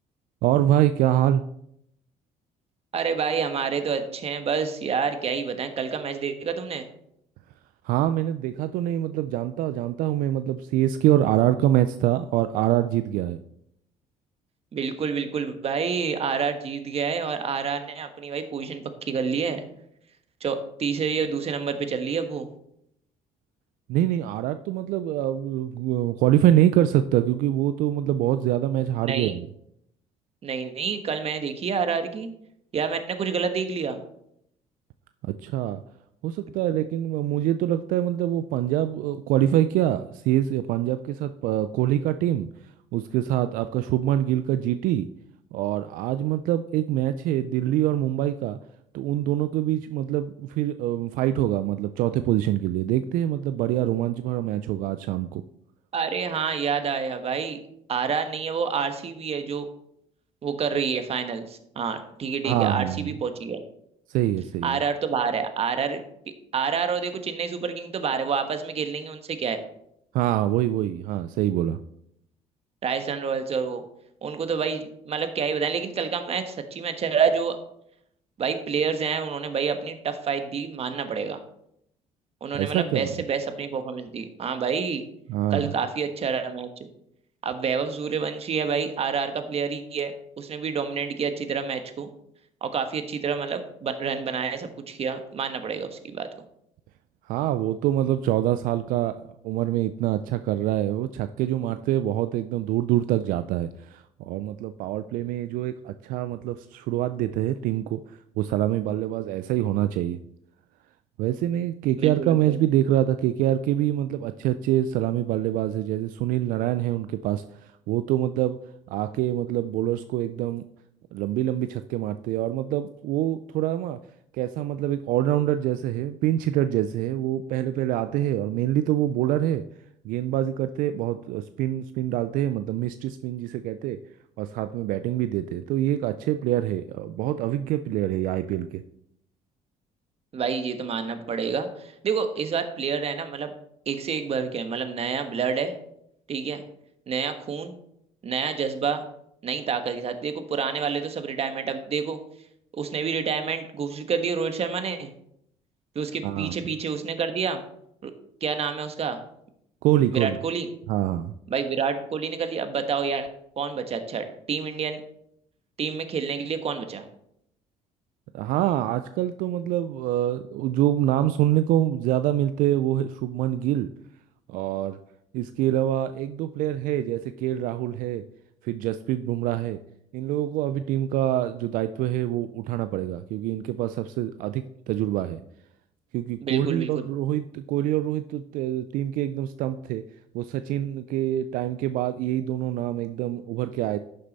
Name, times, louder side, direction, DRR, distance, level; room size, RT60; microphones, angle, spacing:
voice 1, 0.4-1.4 7.8-13.4 23.9-29.5 35.4-35.8 36.2-42.5 42.9-45.1 45.5-48.6 48.9-55.4 62.4-63.1 64.1-64.8 70.1-71.8 82.5-83.2 85.3-85.7 97.3-99.2 99.4-110.2 111.2-118.6 118.9-120.6 121.1-124.0 124.3-129.6 130.0-134.0 134.4-138.8 156.2-156.6 159.8-160.4 160.9-161.3 168.3-173.9 174.5-175.0 175.3-178.2 178.6-179.8 180.1-185.4 186.1-190.0 190.3-194.0, right 13 dB, 80° right, 11 dB, 0.4 m, -25 dB
voice 2, 2.9-6.9 14.7-19.6 20.4-22.5 29.0-29.3 30.4-32.3 32.7-34.0 55.9-57.6 57.9-59.7 60.4-63.6 64.6-66.0 66.5-69.6 72.8-73.8 74.2-77.6 78.4-81.4 82.4-85.0 85.5-86.7 87.4-90.1 90.4-92.1 92.6-96.3 112.0-112.6 140.3-143.5 143.9-145.7 146.3-146.6 147.1-147.8 148.2-149.0 149.4-152.2 152.7-155.1 155.9-157.6 158.0-158.1 158.4-159.2 160.1-160.7 161.5-163.3 163.6-165.0 165.8-167.0 186.4-187.0, right 6 dB, 45° right, 8 dB, 1.3 m, -28 dB
11.0 x 6.7 x 4.0 m, 0.74 s
cardioid pair, 85°, 14 cm